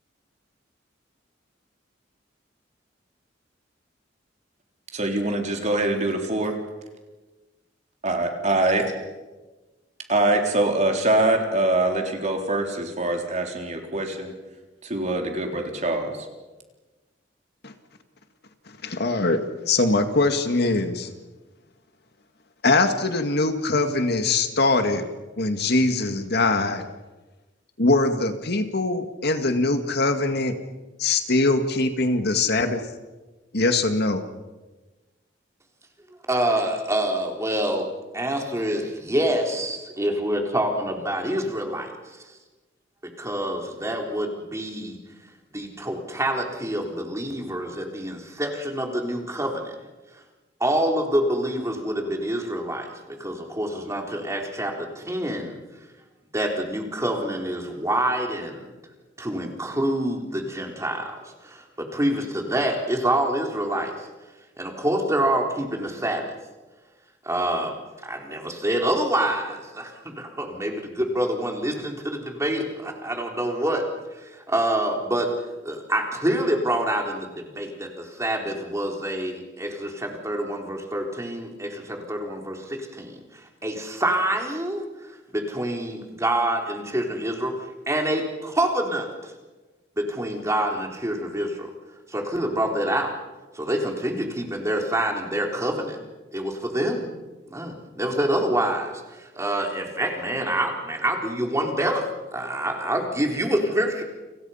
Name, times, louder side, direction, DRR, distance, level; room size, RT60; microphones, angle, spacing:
voice 1, 4.9-6.5 8.0-8.8 10.1-14.3 14.8-16.2, right 2 dB, 40° right, 3 dB, 3.7 m, -23 dB
voice 2, 18.8-19.4 19.7-21.1 22.6-25.1 25.4-26.8 27.8-30.6 31.0-32.8 33.5-34.2, left 2 dB, 60° left, 7 dB, 2.0 m, -22 dB
voice 3, 36.3-37.9 38.1-41.9 43.2-45.0 45.5-49.7 50.6-52.9 53.2-55.5 56.3-58.7 59.2-61.1 61.4-63.9 64.6-66.3 67.3-67.7 68.0-73.8 74.5-75.3 75.6-83.2 83.6-84.8 85.3-87.5 87.9-89.3 90.0-91.7 92.1-93.1 93.6-96.0 96.3-97.1 97.5-104.0, right 1 dB, 15° right, 2 dB, 3.7 m, -26 dB
30.0 x 26.5 x 5.7 m, 1.2 s
head